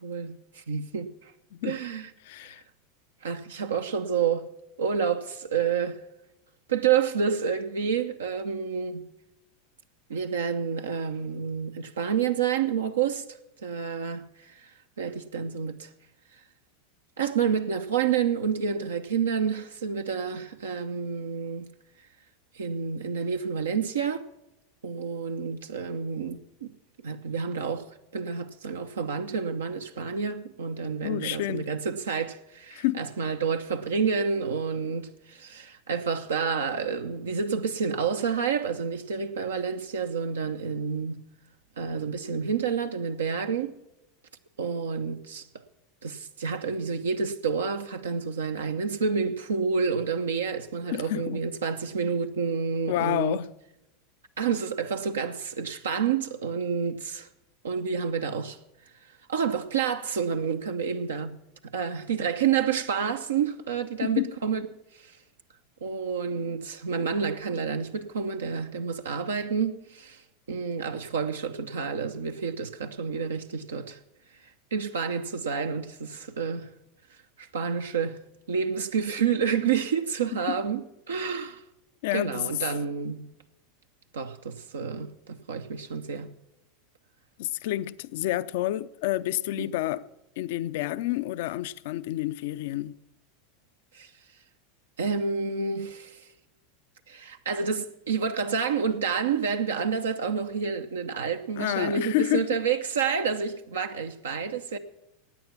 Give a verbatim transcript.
Cool. Ach, ich habe auch schon so Urlaubsbedürfnis äh, Bedürfnis irgendwie. Ähm, wir werden ähm, in Spanien sein im August. Da werde ich dann so mit, erstmal mit einer Freundin und ihren drei Kindern sind wir da ähm, in, in der Nähe von Valencia. Und ähm, wir haben da auch, bin da hab sozusagen auch Verwandte, mein Mann ist Spanier und dann Oh, werden wir da so eine schön. ganze Zeit erstmal dort verbringen und einfach da, äh, die sind so ein bisschen außerhalb, also nicht direkt bei Valencia, sondern in, äh, so ein bisschen im Hinterland, in den Bergen. Und das, die hat irgendwie so, jedes Dorf hat dann so seinen eigenen Swimmingpool und am Meer ist man halt auch irgendwie in zwanzig Minuten und Wow. ach, und es ist einfach so ganz entspannt und, und wie haben wir da auch, auch einfach Platz und dann können wir eben da äh, die drei Kinder bespaßen, äh, die da mitkommen. Und mein Mann der kann leider nicht mitkommen, der, der muss arbeiten. Mm, Aber ich freue mich schon total. Also mir fehlt es gerade schon wieder richtig, dort in Spanien zu sein und dieses äh, spanische Lebensgefühl irgendwie zu haben. Ja, Genau, das und ist, dann, doch, das, äh, da freue ich mich schon sehr. das klingt sehr toll. Äh, bist du lieber in den Bergen oder am Strand in den Ferien? Ähm, also das, ich wollte gerade sagen, und dann werden wir andererseits auch noch hier in den Alpen Ah, wahrscheinlich ein bisschen unterwegs sein. Also ich mag eigentlich beides sehr.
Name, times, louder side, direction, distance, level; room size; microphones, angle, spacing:
voice 1, 0.0-1.3 1.6-2.1 2.4-2.6 3.2-4.5 4.8-6.0 6.7-9.0 10.1-15.9 17.2-21.7 22.5-24.3 24.8-26.7 27.0-41.2 41.8-43.7 44.6-45.5 46.0-53.4 54.4-57.3 57.6-58.6 59.3-61.4 61.7-65.2 65.8-74.0 74.7-76.7 77.4-78.2 78.5-81.6 82.1-83.3 84.1-86.3 89.6-89.7 93.9-94.1 95.0-96.3 97.1-104.8, right 6 dB, 75° right, 0.7 m, -29 dB
voice 2, 2.2-2.6 31.0-31.7 32.7-33.1 50.9-51.4 52.9-53.5 64.0-64.3 80.5-80.6 82.0-82.6 87.4-90.1 90.4-92.9 101.6-102.5, left 15 dB, 60° left, 0.5 m, -29 dB
16.0 x 9.4 x 5.9 m
figure-of-eight pair, 85°, 0 cm